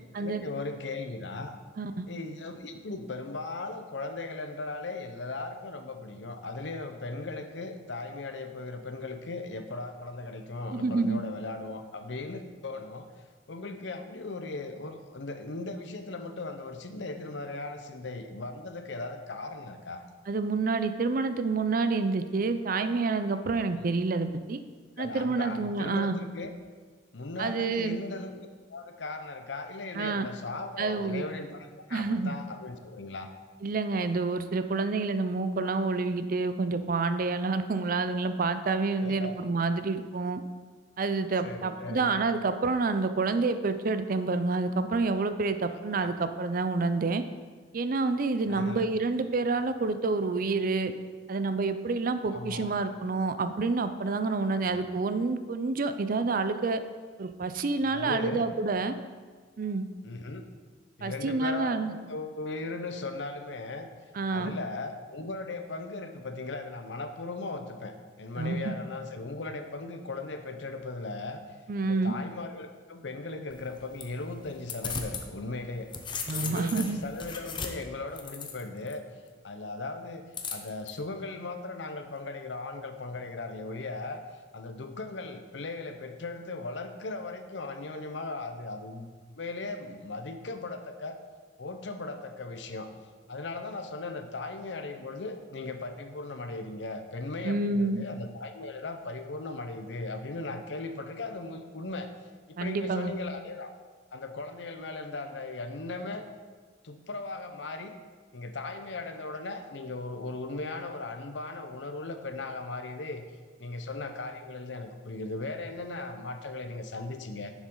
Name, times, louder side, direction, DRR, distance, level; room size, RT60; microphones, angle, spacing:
voice 1, 0.0-1.6 2.1-13.1 13.5-20.0 23.8-23.9 25.0-26.5 27.1-33.3 39.0-39.4 41.4-42.2 45.7-46.1 48.5-48.9 52.3-52.8 54.6-54.8 57.8-58.5 60.0-60.5 61.0-63.9 64.3-71.4 71.8-75.9 76.3-79.0 79.4-84.2 84.5-91.2 91.6-92.9 93.3-102.1 102.5-103.7 104.1-106.3 106.8-107.9 108.3-113.3 113.6-117.5, left 3 dB, 70° left, 7 dB, 0.8 m, -38 dB
voice 2, 10.7-11.2 20.3-24.6 25.0-26.2 27.4-28.0 29.9-30.3 30.8-31.3 31.9-32.3 33.6-40.4 41.0-47.2 47.7-50.9 51.3-56.8 57.2-58.9 59.6-59.8 61.0-61.9 64.1-64.5 68.4-68.7 71.7-72.1 76.3-77.0 97.4-98.0 102.6-103.1, right 3 dB, 50° right, 10 dB, 0.5 m, -28 dB
sound 1, 73.5-75.3 75.6-78.9 80.3-80.9, left 5 dB, 25° left, 0.7 m, -38 dB
10.0 x 7.1 x 3.8 m, 1.5 s
head